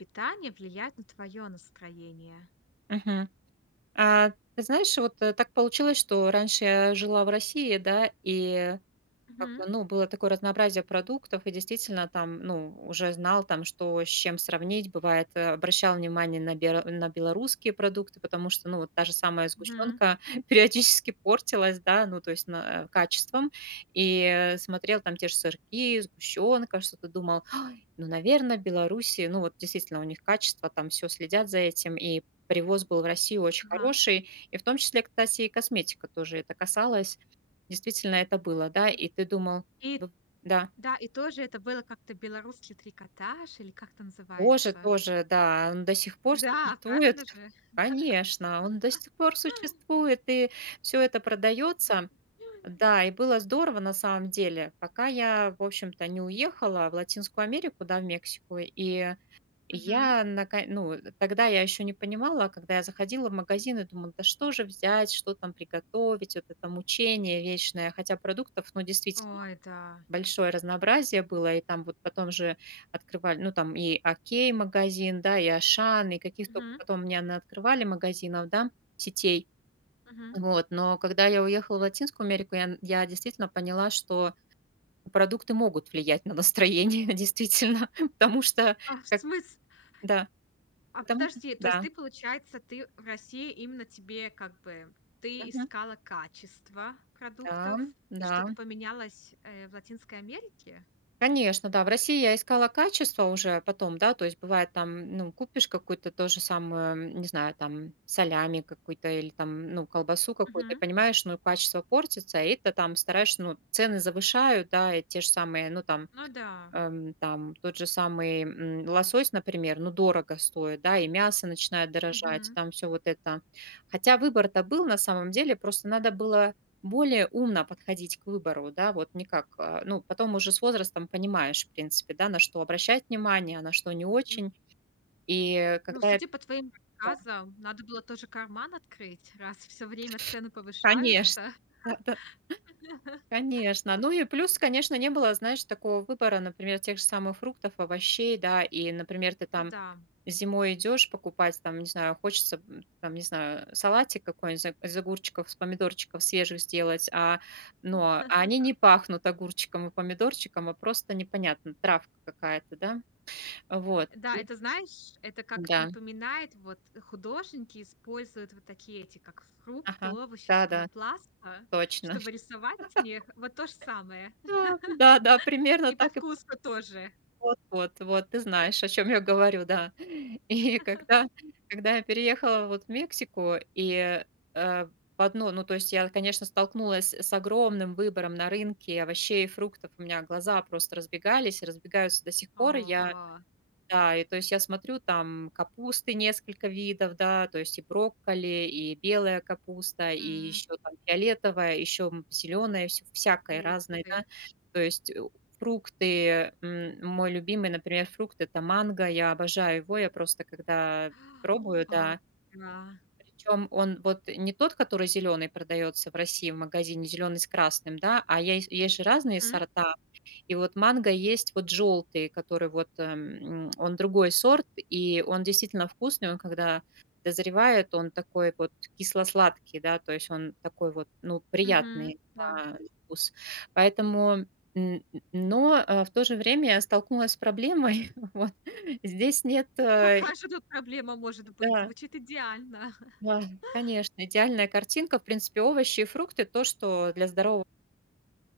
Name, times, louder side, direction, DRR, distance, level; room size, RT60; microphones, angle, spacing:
voice 1, 0.1-2.5 9.3-9.7 19.6-20.0 33.6-34.0 38.9-39.0 39.8-40.0 40.8-44.9 46.3-47.5 47.9-48.2 48.9-49.0 49.5-49.7 52.4-52.8 59.7-60.1 69.2-70.0 76.5-76.8 80.1-80.4 88.9-89.4 89.7-90.1 90.9-94.9 95.2-97.8 98.2-100.8 110.5-110.8 116.1-116.7 122.1-122.6 134.3-134.4 135.9-136.7 137.0-141.5 141.8-142.3 142.8-143.2 143.6-143.7 143.9-144.0 149.6-150.1 157.9-158.7 164.1-169.3 169.6-171.7 172.1-174.3 174.6-175.0 175.4-175.5 176.0-177.1 180.9-181.2 192.6-193.4 200.2-200.6 203.5-203.7 204.0-204.2 211.1-211.5 211.9-212.1 212.5-213.0 219.4-219.6 231.6-232.6 240.0-243.2 243.6-243.9, left 3 dB, 70° left, 3.3 m, -39 dB
voice 2, 2.9-3.3 3.9-8.8 9.6-32.2 32.5-37.1 37.7-39.6 40.5-40.7 44.4-46.4 46.9-47.1 47.8-49.5 49.9-52.1 52.6-59.2 59.7-66.3 66.6-68.4 68.7-69.2 70.1-72.8 73.1-76.5 76.9-78.7 79.0-79.4 80.3-84.3 85.1-88.9 90.0-90.3 91.1-91.3 91.6-91.9 95.4-95.7 97.4-98.5 101.2-108.6 109.0-116.1 116.7-126.5 126.8-134.5 135.3-136.2 137.0-137.1 140.2-140.3 140.8-141.3 141.8-142.2 143.3-149.7 150.3-162.0 162.4-163.0 163.3-164.1 164.3-164.4 165.6-165.9 169.9-170.2 170.5-170.9 171.7-172.2 174.5-176.1 177.4-184.2 184.5-184.9 185.2-189.7 190.0-193.1 193.9-199.4 199.7-205.3 205.6-208.3 208.5-210.3 210.7-211.1 211.4-212.2 213.5-220.0 220.3-224.6 224.9-226.8 227.2-228.7 229.0-230.5 230.8-234.5 234.7-235.0 235.3-240.2 241.6-241.9 243.2-247.6, right 4 dB, 50° right, 1.7 m, -27 dB
open air
head